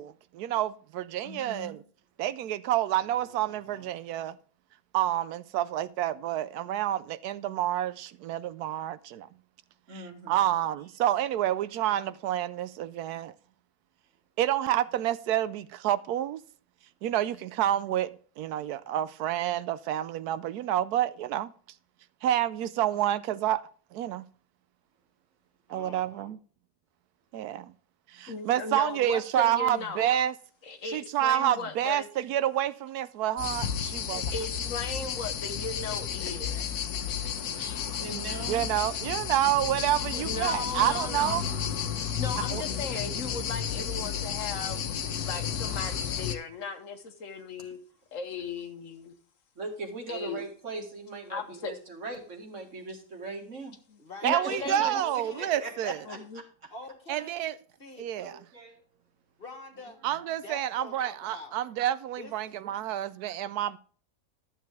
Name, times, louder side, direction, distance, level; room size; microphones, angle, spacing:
voice 1, 0.0-1.8 2.2-4.4 4.9-9.3 10.3-13.3 14.4-16.4 17.0-21.5 22.2-23.6 23.9-24.3 25.7-26.4 27.3-27.7 28.1-30.3 30.8-34.3 38.5-41.4 42.5-42.6 54.2-56.0 57.1-57.5 58.0-58.4 60.0-63.8, right 12 dB, 85° right, 1.1 m, -28 dB
voice 2, 1.2-1.8 9.9-10.6 37.9-38.7 49.6-53.7 54.4-55.0 55.4-56.7 58.1-58.8 60.0-60.2 62.9-63.0, right 3 dB, 55° right, 2.2 m, -40 dB
voice 3, 3.1-4.0 25.7-26.3 35.9-37.0 38.3-39.3 54.0-54.6 54.9-55.5 56.7-57.4 57.8-58.1 59.4-60.0 60.4-61.6 62.2-62.4, left 2 dB, 40° left, 1.5 m, -47 dB
voice 4, 28.3-30.1 30.6-32.1 34.1-36.6 40.1-41.4 42.2-44.8 45.2-47.8 48.1-49.1 50.1-50.4 51.3-51.7 54.2-54.9 55.3-55.7 56.0-56.4, left 4 dB, 60° left, 1.3 m, -37 dB
sound 1, 33.4-46.4, left 8 dB, 80° left, 1.4 m, -32 dB
12.0 x 7.5 x 3.4 m
omnidirectional pair, 1.6 m